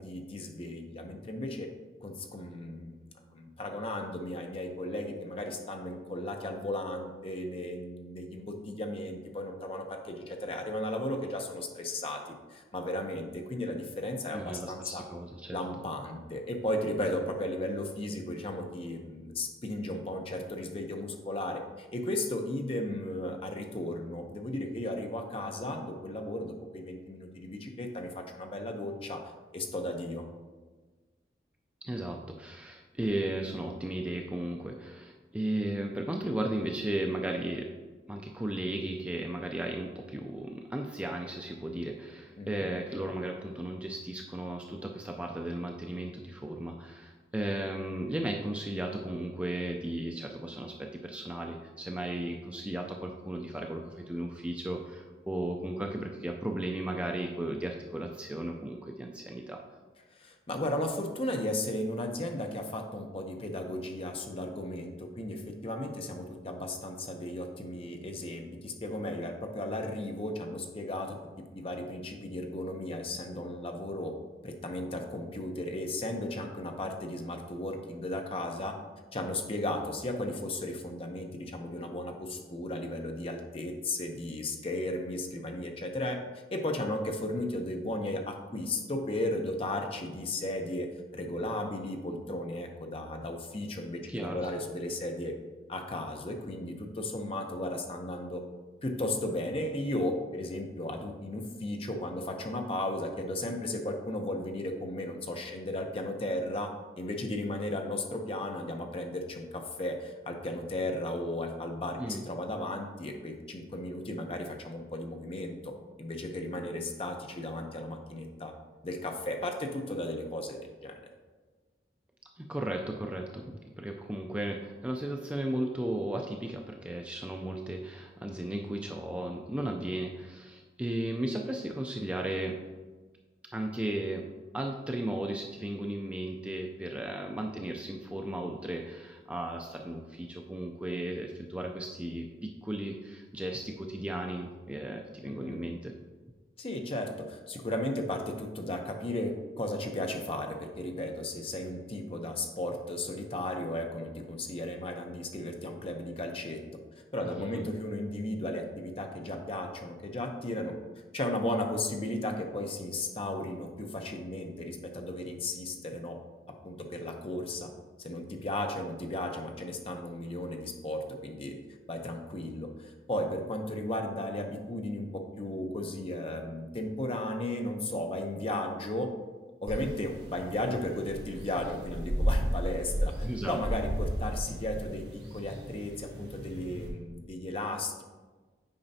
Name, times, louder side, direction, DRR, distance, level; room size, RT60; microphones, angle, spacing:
voice 1, 0.0-1.7 2.0-3.0 3.3-15.0 15.5-29.2 29.5-30.3 42.4-42.7 60.1-71.2 71.5-74.1 74.4-78.8 79.1-86.2 86.5-95.3 95.7-98.4 98.8-115.7 116.0-118.5 118.8-120.9 145.2-145.6 146.6-156.6 157.1-160.8 161.1-166.2 166.5-167.7 168.0-171.6 171.9-179.1 179.6-185.0 185.3-188.0, left 1 dB, 30° left, 4 dB, 0.6 m, -35 dB
voice 2, 14.3-15.6 31.8-37.7 38.1-59.6 94.1-94.5 112.0-112.2 122.4-132.5 133.5-134.2 134.5-145.9 157.5-157.7 183.2-183.6, right 1 dB, 5° right, 1 dB, 0.3 m, -35 dB
sound 1, 179.7-186.9, equal, 65° right, 1.2 m, -34 dB
8.7 x 5.0 x 2.7 m, 1.3 s
head